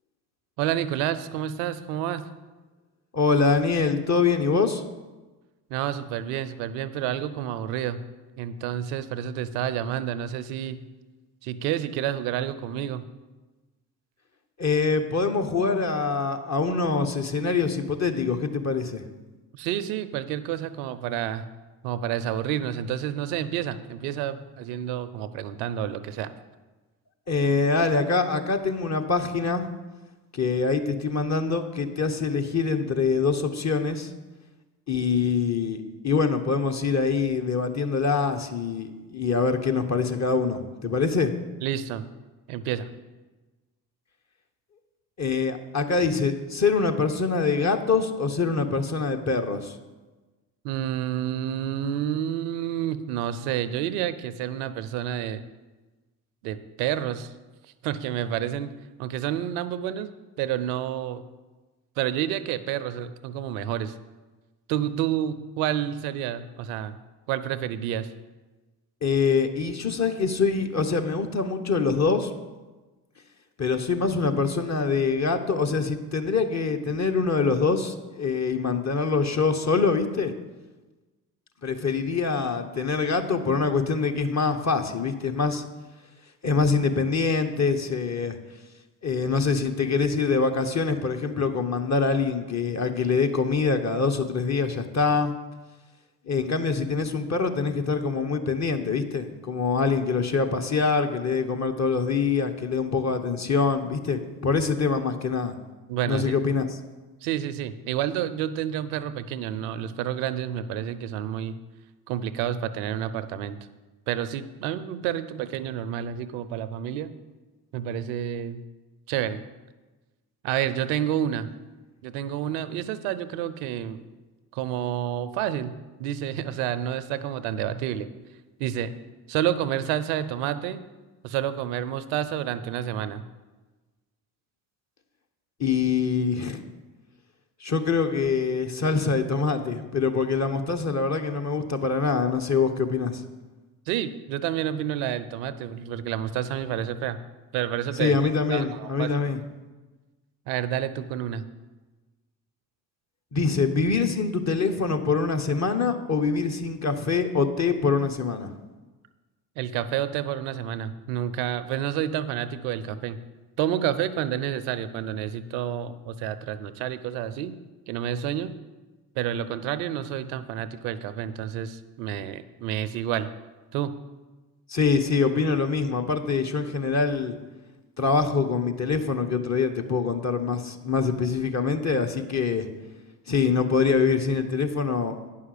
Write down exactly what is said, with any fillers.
Hola Nicolás, ¿cómo estás? ¿Cómo vas? Hola Daniel, ¿todo bien y vos? No, súper bien, súper bien, pero algo como aburrido. Entonces, por eso te estaba llamando. No sé si, si quieres, si quieras jugar algo conmigo. Eh, podemos jugar a, a unos escenarios hipotéticos, ¿qué te parece? Sí, sí, cualquier cosa como para, como para desaburrirnos. Entonces, no sé, empieza, empieza haciendo como preguntando lo que sea. Eh, dale, acá, acá tengo una página que ahí te estoy mandando que te hace elegir entre dos opciones y, y bueno, podemos ir ahí debatiéndolas y, y a ver qué nos parece a cada uno. ¿Te parece? Listo, empieza. Eh, acá dice, ¿ser una persona de gatos o ser una persona de perros? Mm, no sé, yo diría que ser una persona de, de perros, porque me parecen, aunque son ambos buenos, pero no, pero yo diría que perros son son como mejores. ¿Tú, tú cuál sería, o sea, cuál preferirías? Eh, y yo sabes que soy, o sea, me gustan mucho los dos, pero soy más una persona de gato. O sea, si tendría que tener uno de los dos eh, y mantenerlo yo solo, ¿viste? Preferiría tener gato por una cuestión de que es más fácil, ¿viste? Es más, es más independiente. se- eh, no sé si te querés ir de vacaciones, por ejemplo, con mandar a alguien que, a que le dé comida cada dos o tres días, ya está. En cambio, si tenés un perro, tenés que estar como muy pendiente, ¿viste? Como alguien que lo lleve a pasear, que le dé de comer todos los días, que le dé un poco de atención, ¿viste? Por ese tema más que nada. No Bueno, sé qué sí, opinás. sí, sí, sí. Igual do- yo tendría un perro pequeño, no, los perros grandes me parece que son muy complicados para tener un apartamento. Pero sí, a mí un perrito pequeño normal, así como para la familia, me parece chévere. A ver, yo tengo una. Yo tengo una. Y esta está, yo creo que como fácil. Dice, o sea, no está como tan debatible. Dice, ¿solo comer salsa de tomate o solo comer mostaza durante una semana? Y yo creo que salsa de tomate, pero porque la mostaza la verdad que no me gusta para nada, no sé vos qué opinás. Sí, yo también opino la del tomate, porque la mostaza me parece fea. Pero por eso te Sí, a decía mí que estaba también, a como mí fácil. también. A ver, dale tú con una. Dice, ¿vivir sin tu teléfono por una semana o vivir sin café o té por una semana? El café o té por una semana. Nunca, pues no soy tan fanático del café. Tomo café cuando es necesario, cuando necesito, o sea, trasnochar y cosas así, que no me dé sueño. Pero de lo contrario, no soy tan fanático del café, entonces me, me es igual. ¿Tú? Sí, sí, opino lo mismo. Aparte, yo en general trabajo con mi teléfono, que otro día te puedo contar más, más específicamente, así que sí, no podría vivir sin el teléfono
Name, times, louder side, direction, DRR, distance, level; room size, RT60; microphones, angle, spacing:
voice 1, 0.6-2.2 5.7-8.0 8.4-10.8 11.4-13.0 19.5-21.4 21.8-26.3 41.6-42.1 42.5-42.9 50.6-55.4 56.4-57.3 57.8-58.7 59.0-61.2 62.0-63.9 64.7-67.0 67.3-68.1 105.9-106.3 107.2-111.6 112.1-113.6 114.1-117.1 117.7-118.6 119.1-119.4 120.4-121.5 122.0-124.1 124.5-125.7 126.0-128.1 128.6-128.9 129.3-130.8 131.2-133.2 143.9-147.2 147.5-148.2 148.5-149.1 150.5-151.4 159.6-163.2 163.6-167.6 167.9-168.6 169.2-173.3 173.7-173.9, right 10 dB, 80° right, 13 dB, 0.6 m, -29 dB
voice 2, 3.1-4.8 14.6-19.0 27.3-29.7 30.3-34.1 34.9-41.3 45.2-49.8 69.0-72.3 73.6-80.3 81.6-85.6 86.4-88.4 89.0-95.3 96.3-105.5 106.0-106.8 135.6-136.6 137.6-143.2 148.0-149.4 153.3-158.5 174.7-177.3 178.0-182.7 183.3-185.3, left 4 dB, 35° left, 5 dB, 1.2 m, -24 dB
9.4 x 5.6 x 6.6 m, 1.2 s
hypercardioid pair, 50°, 44 cm